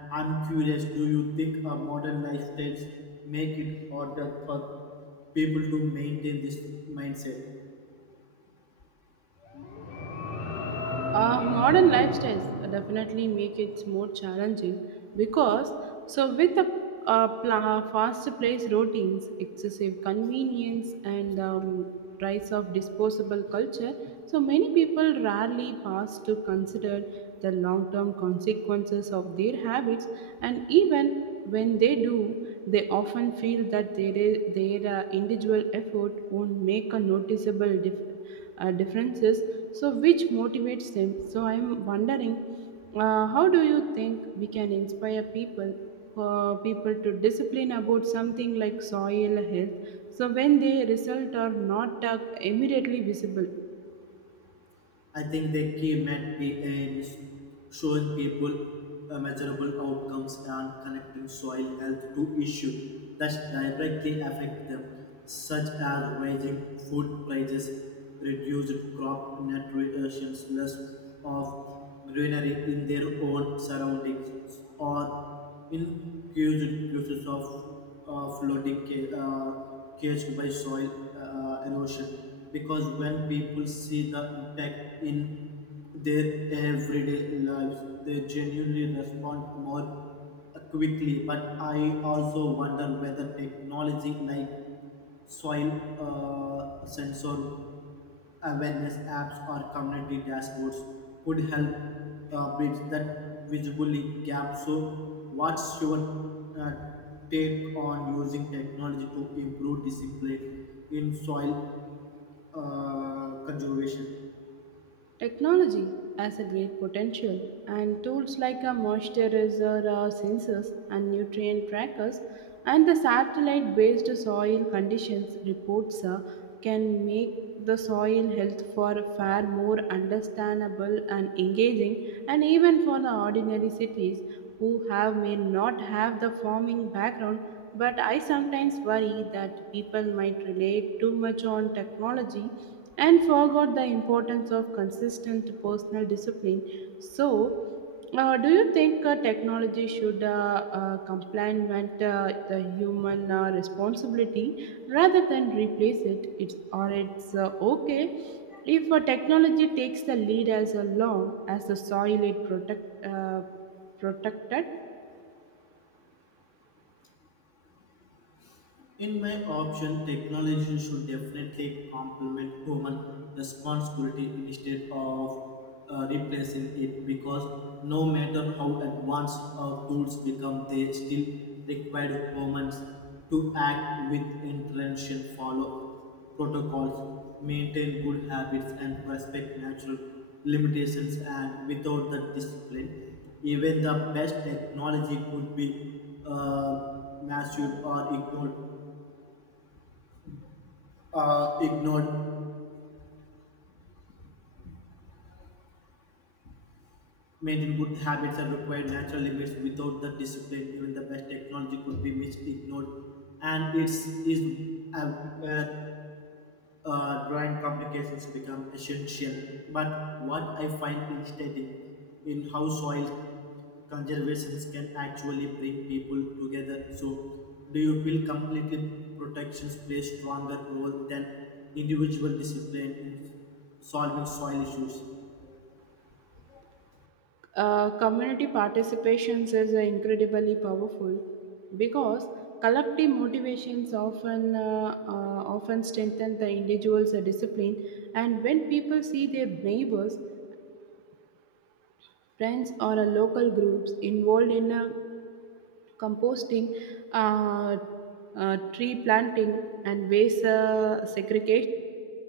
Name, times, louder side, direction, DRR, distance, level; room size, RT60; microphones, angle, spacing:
voice 1, 0.1-2.8 3.2-4.6 5.3-6.6 6.9-7.4 33.5-33.6 55.1-57.1 57.7-58.6 59.1-62.8 63.2-64.8 65.3-67.7 68.2-70.8 71.2-71.5 72.0-74.2 74.8-75.1 75.7-76.0 76.3-77.5 78.1-79.6 80.0-82.1 82.5-85.3 85.9-89.9 90.7-94.4 95.3-97.5 98.4-100.8 101.2-101.7 102.3-103.0 103.4-104.9 105.3-106.0 106.5-106.8 107.3-110.4 110.9-111.6 112.5-114.0 156.8-156.9 158.5-158.6 169.0-173.0 173.3-175.3 175.9-177.5 177.8-181.3 181.7-182.8 183.3-185.7 186.4-187.0 187.4-190.0 190.4-192.9 193.4-195.7 196.2-196.8 197.2-198.5 200.2-200.4 201.1-202.1 207.4-212.9 213.4-214.6 214.9-215.7 216.8-219.4 219.7-221.7 222.2-223.1 223.9-227.2 227.7-228.8 229.2-231.3 231.7-233.2 233.9-235.0 236.5-236.6, left 3 dB, 75° left, 3 dB, 0.6 m, -31 dB
sound 1, 9.4-13.7, left 2 dB, 60° left, 3.4 m, -33 dB
voice 2, 11.1-14.8 15.2-15.7 16.1-16.7 17.0-19.2 19.6-21.9 22.2-24.0 24.3-27.0 27.4-30.0 30.4-31.1 31.5-32.4 32.7-37.9 38.3-39.4 39.8-42.4 42.9-45.7 46.2-49.7 50.2-53.5 115.2-122.2 122.7-126.2 126.6-127.3 127.6-134.2 134.6-137.4 137.7-142.5 143.0-146.6 147.1-147.5 148.1-158.1 158.7-163.4 164.0-164.7 237.5-241.2 241.7-242.2 242.6-247.8 248.1-250.1 252.4-255.0 256.0-257.8 258.3-259.6 259.8-261.7, right 9 dB, 75° right, 12 dB, 2.6 m, -26 dB
24.0 x 19.5 x 9.0 m, 2.4 s
omnidirectional pair, 4.5 m